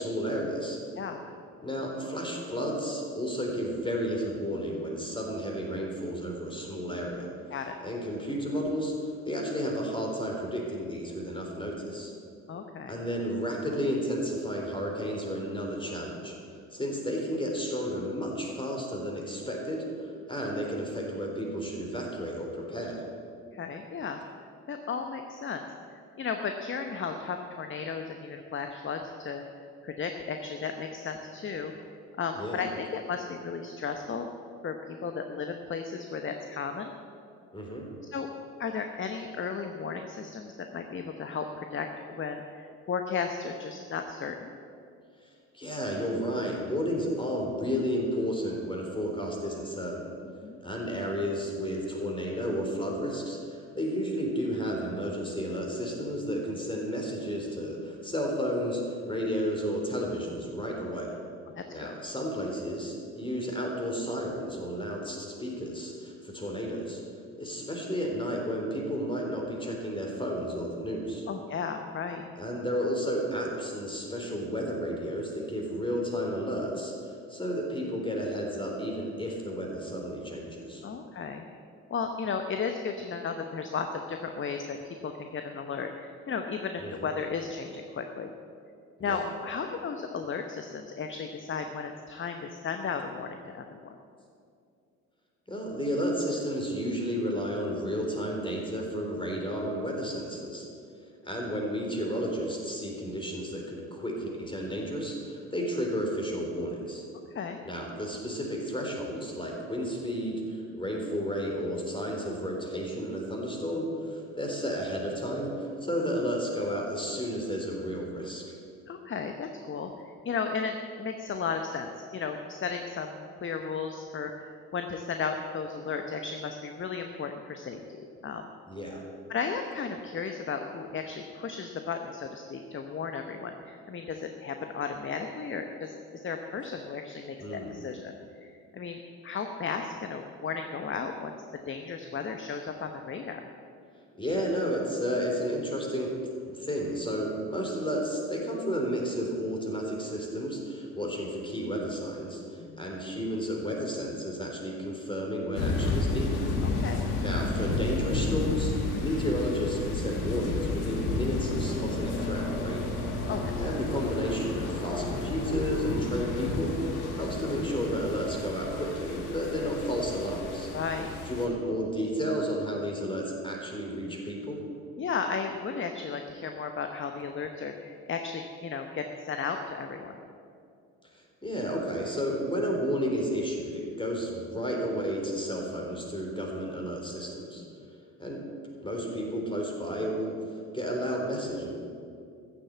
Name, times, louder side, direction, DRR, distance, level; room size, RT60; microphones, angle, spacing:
voice 1, 0.0-0.8 1.6-7.3 7.8-12.1 12.9-23.0 32.4-32.6 37.5-37.9 45.5-50.1 50.6-61.1 61.7-67.0 67.4-71.3 72.4-80.8 86.8-87.1 89.0-89.2 95.5-100.7 101.2-107.0 107.6-118.4 128.7-129.0 137.4-137.7 144.2-146.1 146.5-156.4 157.2-158.7 159.0-163.0 163.6-170.7 171.3-174.6 181.1-187.6 188.2-188.4 188.8-190.4 190.7-191.7, equal, 10° left, 0 dB, 3.8 m, -32 dB
voice 2, 0.9-1.3 7.5-7.7 12.5-12.9 23.5-24.2 24.7-25.6 25.9-29.4 29.8-31.7 32.2-34.3 34.6-36.9 38.1-38.3 38.6-44.5 50.4-50.6 61.6-61.9 71.3-72.3 80.8-81.5 81.9-88.3 89.0-93.9 107.3-107.6 118.9-119.9 120.2-127.8 128.2-128.5 129.3-135.9 136.2-138.1 138.4-141.3 141.7-143.4 152.6-152.8 156.6-157.0 163.3-163.5 170.7-171.1 175.0-180.2 187.6-187.7, left 5 dB, 25° left, 6 dB, 1.0 m, -34 dB
sound 1, 155.6-171.5, left 3 dB, 75° left, 1.7 m, -31 dB
14.5 x 8.1 x 7.6 m, 2.4 s
figure-of-eight pair, 55°, 44 cm